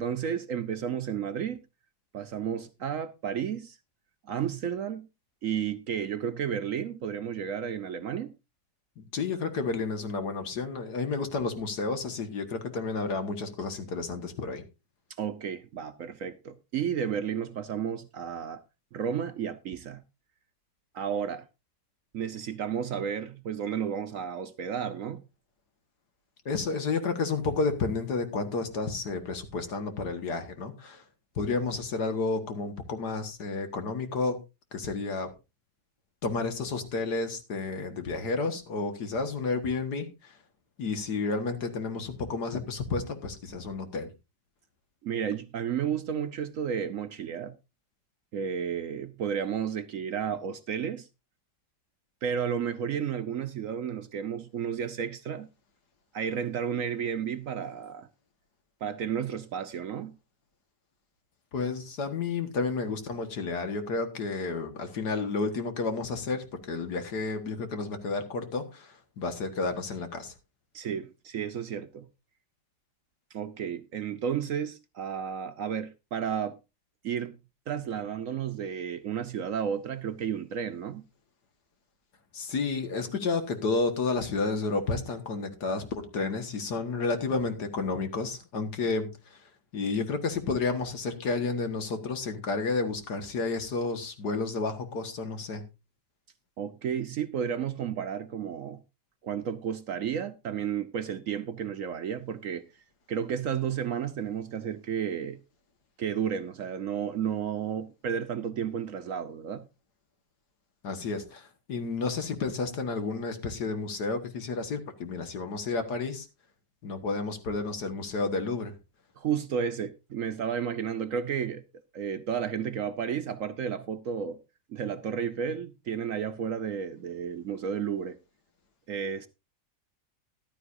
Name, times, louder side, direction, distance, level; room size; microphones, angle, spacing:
voice 1, 0.0-1.6 2.1-3.8 4.3-5.1 5.4-8.3 15.2-18.6 18.9-20.0 20.9-21.4 22.1-25.2 45.0-47.5 48.3-51.1 52.2-55.5 56.1-58.1 58.8-60.1 70.7-72.1 73.3-76.6 77.0-77.4 77.7-81.0 96.6-98.8 99.2-102.6 103.1-105.4 106.0-109.7 119.2-121.6 121.9-124.4 124.7-128.2 128.9-129.3, right 8 dB, 60° right, 0.9 m, -32 dB
voice 2, 9.0-14.6 26.5-31.0 31.4-34.4 34.7-35.3 36.2-40.3 40.8-44.1 61.5-70.3 82.3-89.4 89.7-95.6 110.8-116.3 116.8-118.7, left 4 dB, 70° left, 2.1 m, -31 dB
14.5 x 11.5 x 2.6 m
omnidirectional pair, 1.8 m